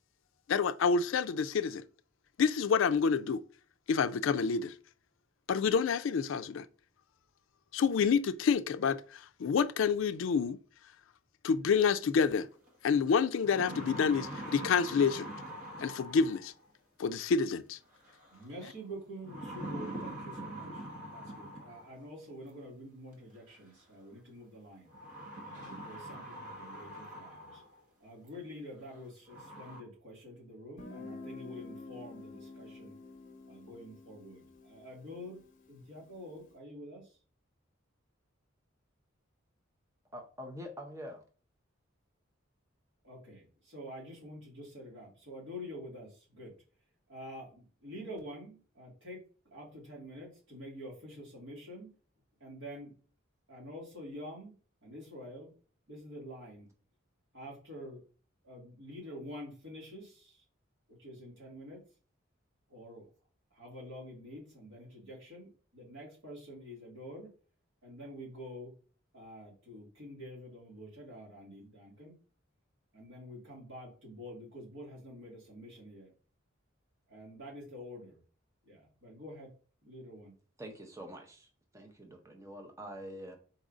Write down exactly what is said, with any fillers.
That what I will sell to the citizen. This is what I'm going to do if I become a leader. But we don't have it in South Sudan. So we need to think about what can we do to bring us together. And one thing that have to be done is reconciliation and forgiveness for the citizens. Merci beaucoup, Monsieur Bo. Thank you so much. Uh, and also, we're not going to do more interjections. Uh, we need to move the line. Because some people have been waiting for hours. Uh, great leader, that was a splendid question to the room, and I think it will inform the discussion uh, going forward. Uh, Abdul Diako, are you with us? Uh, I'm here. I'm here. Okay, so I just want to just set it up. So Adol, you're with us. Good. Uh, leader one, uh, take up to ten minutes to make your official submission, and then, and also Yom and Israel, this is the line. After uh, leader one finishes, which is in ten minutes, or however long it needs, and then interjection, the next person is Adol, and then we go uh, to King David or Bochadar and Duncan, and then we come back to Bol because Bol has not made a submission yet. And that is the order. Yeah, but go ahead, leader one. Thank you so much. Thank you, Doctor Newell. I uh,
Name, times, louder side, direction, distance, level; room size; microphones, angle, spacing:
voice 1, 0.5-1.8 2.4-3.4 3.9-4.7 5.5-6.6 7.7-10.6 11.4-12.5 12.8-15.3 15.8-16.5 17.0-17.8, left 6 dB, 75° left, 0.4 m, -28 dB
sound 1, 12.7-12.8 13.2-16.6 18.0-18.5 19.2-22.0 23.3-23.4 24.9-27.8 28.3-28.4 28.9-29.0 29.3-29.8, right 1 dB, 40° right, 1.1 m, -43 dB
voice 2, 18.3-24.9 25.4-27.6 28.0-33.0 33.5-37.2 43.0-46.5 47.1-49.2 49.5-51.9 52.4-52.9 53.5-54.5 54.8-55.5 55.9-56.7 57.3-58.0 58.4-60.4 60.9-61.8 62.7-63.1 63.5-67.3 67.8-68.7 69.1-72.2 72.9-76.1 77.1-78.2 78.7-79.5 79.8-80.3, equal, 75° right, 2.1 m, -47 dB
Guitar, 30.8-36.3, left 3 dB, 40° left, 0.7 m, -49 dB
voice 3, 40.1-41.2 80.6-83.4, equal, 15° right, 0.7 m, -45 dB
4.1 x 2.6 x 4.8 m
head